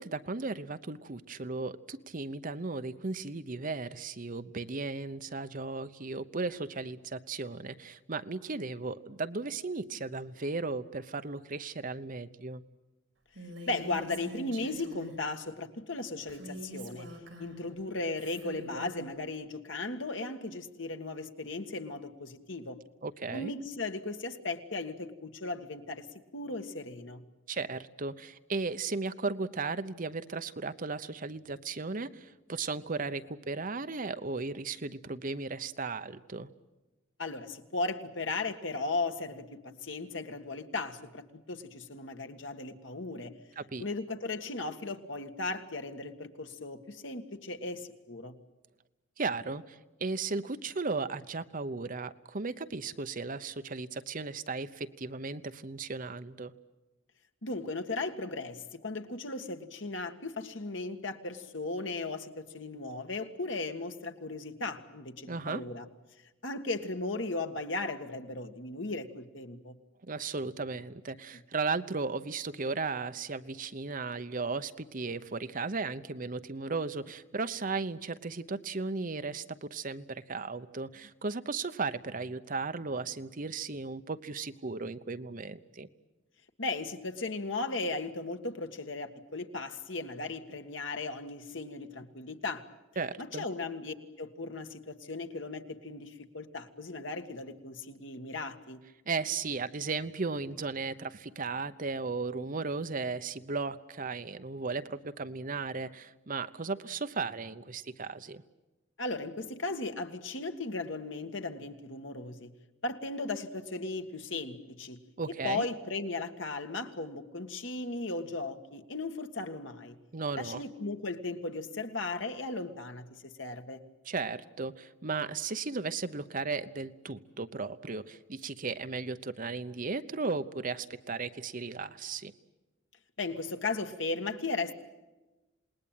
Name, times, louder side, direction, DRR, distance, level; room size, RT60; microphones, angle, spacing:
voice 1, 0.0-12.6 23.0-23.5 27.5-36.5 43.6-43.9 49.2-56.5 65.3-65.6 70.0-85.9 93.0-93.5 99.1-108.4 115.2-115.7 120.1-120.6 124.1-132.3, right 4 dB, 45° right, 11 dB, 0.9 m, -36 dB
Female speech woman speaking, 13.3-15.3 16.3-17.7 18.1-19.1, right 1 dB, 70° right, 5.6 m, -45 dB
voice 2, 13.7-17.1 17.4-22.8 23.3-26.1 26.3-27.2 37.2-43.3 43.8-48.3 57.4-65.9 66.4-69.7 86.6-92.6 93.2-98.8 109.0-112.5 112.8-115.0 115.4-120.0 120.4-123.8 133.2-134.7, left 3 dB, 75° left, 7 dB, 1.8 m, -36 dB
28.0 x 20.0 x 9.0 m, 1.1 s
head